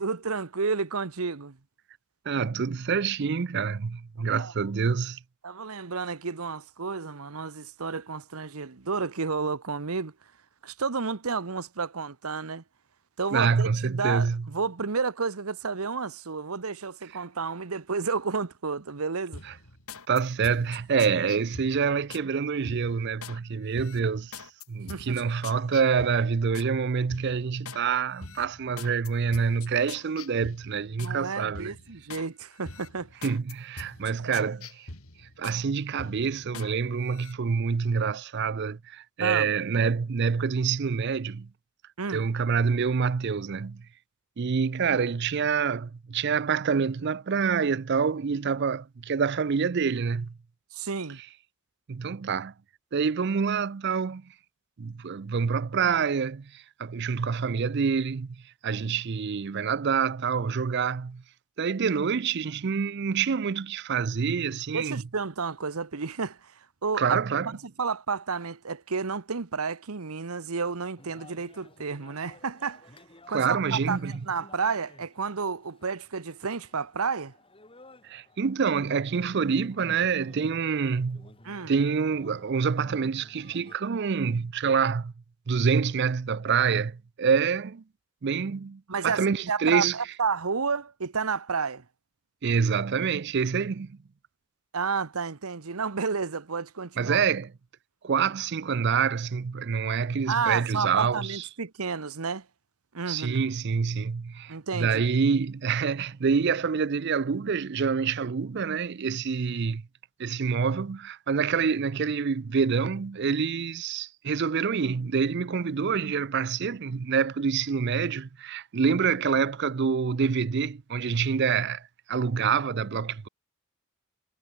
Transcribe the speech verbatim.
Tudo tranquilo e contigo? Ah, tudo certinho, cara. Graças a Deus. Tava lembrando aqui de umas coisas, mano, umas histórias constrangedoras que rolou comigo. Acho que todo mundo tem algumas pra contar, né? Então eu vou Ah, até com te dar. certeza. Vou, primeira coisa que eu quero saber é uma sua. Eu vou deixar você contar uma e depois eu conto outra, beleza? Tá certo. É, esse aí já vai quebrando o gelo, né? Porque, meu Deus, o que não falta na vida hoje é o momento que a gente tá, passa umas vergonhas, né? No crédito e no débito, né? A gente nunca Não é sabe, né? desse jeito. Mas, cara, assim de cabeça, eu me lembro uma que foi muito engraçada. Ah, É, na, ép- na época do ensino médio, tem hum, um camarada meu, o Matheus, né? E, cara, ele tinha, tinha apartamento na praia e tal, e ele tava, que é da família dele, né? sim. Então tá. Daí vamos lá, tal, vamos pra praia, a- junto com a família dele, a gente vai nadar, tal, jogar. Daí de noite a gente não, não tinha muito o que fazer, Deixa eu te assim. perguntar uma coisa rapidinho. O, a- Claro, claro. Quando você fala apartamento, é porque não tem praia aqui em Minas e eu não entendo direito o termo, né? Quando você Claro, fala imagina. apartamento na praia, é quando o prédio fica de frente pra praia? Então, aqui em Floripa, né, tem um, Hum, tem um- uns apartamentos que ficam, sei lá, duzentos metros da praia. É bem mas é assim, apartamento você de três. atravessa a rua e tá na praia. Exatamente, esse aí. Ah, tá, entendi. Não, beleza, pode Mas continuar. é quatro, cinco andares, assim, não é aqueles Ah, são prédios apartamentos altos. pequenos, né? Uhum, Sim, sim, sim. entendi. Daí, daí a família dele aluga, geralmente aluga, né, esse, esse imóvel, mas naquele, naquele verão eles resolveram ir. Daí ele me convidou, a gente era parceiro, na época do ensino médio. Lembra aquela época do D V D, onde a gente ainda alugava da Blockbuster?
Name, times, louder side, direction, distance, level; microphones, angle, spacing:
voice 1, 0.0-1.6 4.2-4.5 5.4-10.1 10.6-12.6 13.2-19.4 24.9-25.2 31.0-33.1 34.2-34.5 39.2-39.5 42.0-42.3 50.7-51.2 64.7-66.4 66.8-67.2 67.5-72.9 73.3-77.3 81.4-81.7 88.9-91.8 94.7-97.2 100.3-102.4 102.9-103.4 104.5-105.0, right 5 dB, 85° right, 1.0 m, -31 dB
voice 2, 2.3-5.2 13.3-14.5 19.4-19.5 20.1-24.4 24.7-31.7 33.2-34.9 35.4-41.5 42.1-43.9 44.4-50.3 51.9-52.5 52.9-54.3 54.8-58.4 58.6-61.2 61.6-65.0 67.0-67.6 73.3-74.1 78.0-81.3 81.7-85.1 85.5-87.8 88.2-90.0 92.4-94.0 97.0-97.5 98.0-101.5 103.1-109.8 110.2-121.8 122.1-123.3, right 6 dB, 50° right, 0.5 m, -27 dB
sound 1, 19.3-22.3 22.7-23.4 23.7-26.7 27.1-27.8 28.2-31.2 31.5-32.3 32.6-35.6 36.0-36.7 37.1-37.3, left 4 dB, 85° left, 5.2 m, -44 dB
sound 2, 71.0-83.8, left 2 dB, 25° left, 3.6 m, -54 dB
head